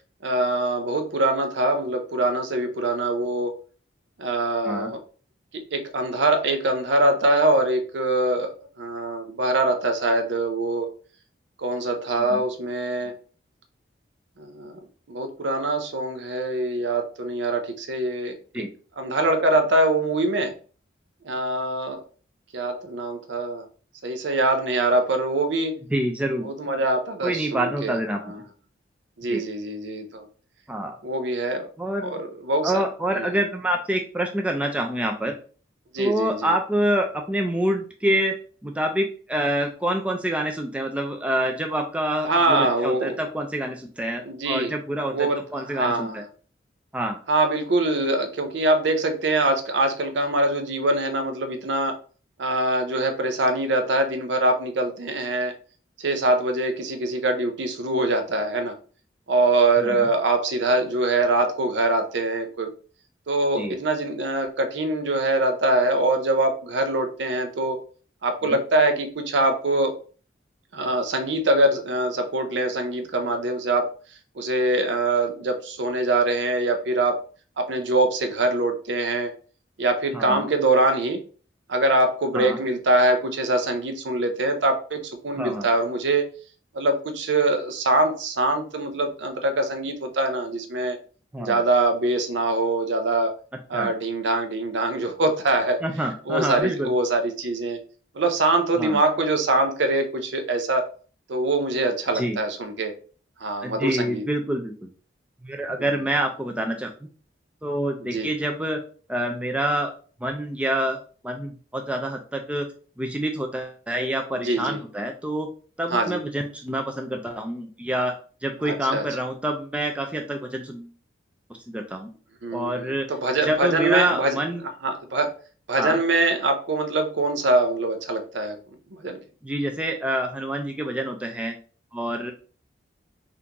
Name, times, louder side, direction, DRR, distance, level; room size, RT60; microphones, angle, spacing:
voice 1, 0.2-3.5 4.2-5.0 5.5-10.9 11.6-13.2 14.4-14.8 15.1-18.6 19.0-20.5 21.2-22.0 22.5-23.7 24.0-25.8 26.4-28.0 28.3-28.4 29.2-30.3 31.0-31.6 32.0-32.8 33.1-33.3 35.9-36.5 42.2-43.2 44.2-44.7 45.1-46.2 47.3-52.0 52.4-55.5 56.0-58.8 59.3-62.7 63.3-67.8 68.2-69.9 70.7-73.9 74.4-77.2 77.6-79.3 79.8-81.2 81.7-86.3 86.7-91.0 91.4-93.3 93.7-95.8 96.3-97.8 98.1-100.9 101.3-102.9 103.4-104.2 105.8-105.9 108.0-108.3 114.4-114.8 115.9-116.2 118.6-119.0 122.4-124.4 124.8-125.3 125.7-128.6 129.0-129.2, right 2 dB, 75° right, 6 dB, 0.6 m, -23 dB
voice 2, 25.9-26.5 27.2-28.2 29.3-29.4 30.7-31.0 31.8-32.2 32.6-35.4 36.0-38.4 38.6-46.2 46.9-47.2 59.8-60.1 63.5-63.8 68.4-68.6 80.1-80.5 82.3-82.6 85.4-85.7 91.3-91.6 93.7-93.9 95.8-96.9 98.8-99.0 102.1-102.4 103.6-104.9 105.4-106.9 107.6-108.8 109.1-109.9 110.2-111.0 111.2-112.7 113.0-115.5 115.8-118.2 118.4-120.9 121.7-122.1 122.5-123.1 123.4-124.6 125.8-126.0 129.4-131.5 131.9-132.3, right 1 dB, 5° right, 2 dB, 0.3 m, -27 dB
3.6 x 2.5 x 2.8 m, 0.40 s
head